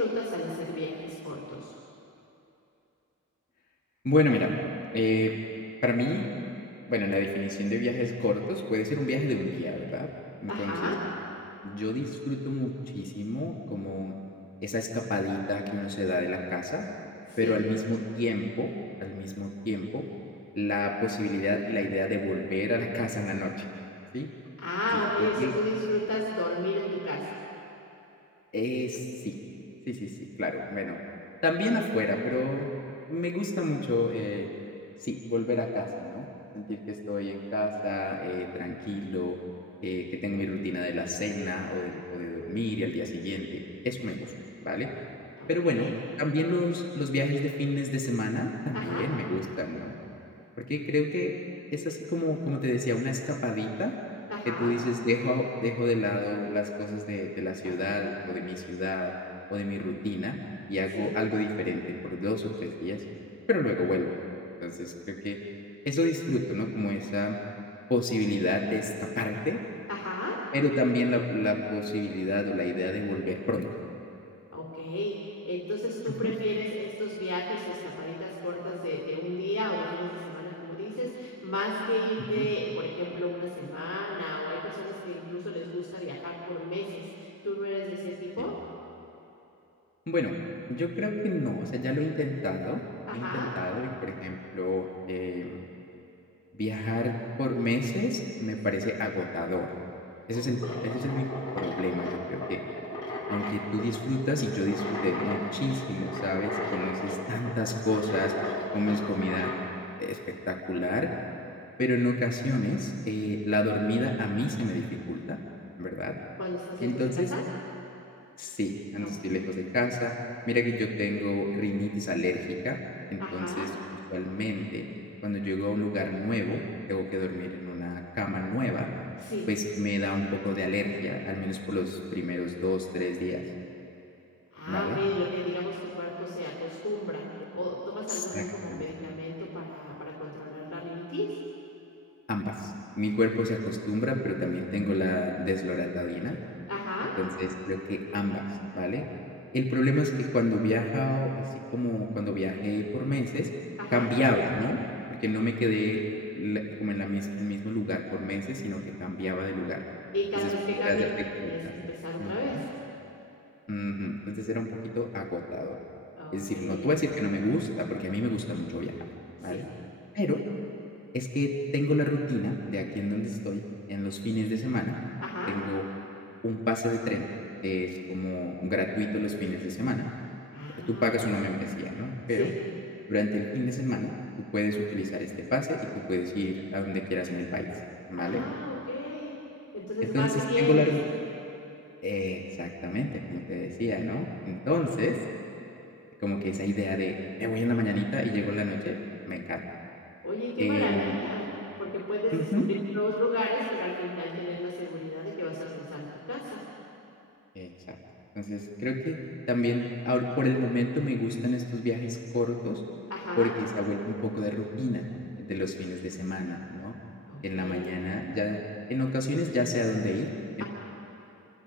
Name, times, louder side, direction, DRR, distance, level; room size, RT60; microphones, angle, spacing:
voice 1, 0.0-1.7 10.5-11.0 17.3-17.5 24.6-27.4 45.4-45.9 48.7-49.1 54.3-54.7 57.6-57.9 60.9-61.1 69.9-70.4 74.5-88.6 93.1-93.6 100.3-100.9 108.7-109.1 116.4-117.4 119.0-119.4 123.2-123.7 129.2-129.5 134.5-141.4 146.7-147.2 153.8-154.1 160.1-161.0 161.4-162.7 166.2-167.3 169.4-169.7 175.2-175.6 180.5-181.5 182.3-182.6 188.2-189.4 189.7-190.8 194.8-195.0 200.2-206.7 213.1-213.5 217.3-218.0, left 1 dB, 70° left, -3 dB, 3.1 m, -33 dB
voice 2, 4.0-4.5 4.9-5.3 5.8-6.3 6.9-10.1 10.4-10.9 11.6-14.2 14.6-16.9 17.4-18.7 19.0-20.0 20.6-23.6 24.1-24.3 25.2-25.5 28.5-29.4 29.9-30.1 30.4-31.0 31.4-32.7 33.1-34.5 35.0-36.3 36.5-39.4 39.8-44.2 44.6-44.9 45.5-45.9 46.2-49.9 50.7-51.3 51.7-53.9 54.4-59.1 59.5-60.4 60.7-63.0 63.5-64.1 64.6-65.4 65.8-67.4 67.9-69.6 70.5-73.7 76.1-76.3 82.4-82.5 88.4-88.5 90.1-90.3 90.7-92.8 93.1-95.6 96.5-97.1 97.4-99.7 100.3-101.3 101.5-102.6 103.3-108.3 108.7-109.5 110.0-110.2 110.5-111.1 111.8-115.4 115.8-116.2 116.8-117.3 118.4-120.1 120.5-122.8 123.1-123.7 124.1-124.8 125.2-126.6 126.9-128.9 129.5-133.4 134.7-135.0 138.1-138.8 142.3-146.4 147.2-148.5 148.7-149.0 149.5-151.4 151.7-153.5 153.9-154.8 155.2-156.0 156.3-159.8 160.3-160.5 160.8-161.6 162.2-162.3 163.7-164.7 164.9-165.8 166.3-169.0 169.4-169.6 170.1-170.4 171.1-173.6 173.9-175.0 175.5-175.8 176.4-177.3 177.6-180.1 180.9-182.5 183.1-184.1 184.4-185.8 186.1-187.7 188.1-188.4 190.1-191.0 192.0-195.2 196.2-199.0 199.3-199.6 200.6-201.2 202.3-202.6 207.5-207.9 208.3-209.2 209.5-212.8 213.4-215.0 215.4-216.9 217.4-218.6 218.9-220.3 220.6-220.7, left 2 dB, 40° left, 0 dB, 1.7 m, -29 dB
sound 1, 100.6-109.7, left 1 dB, 20° left, 3.3 m, -35 dB
28.0 x 26.0 x 5.3 m, 2.8 s
head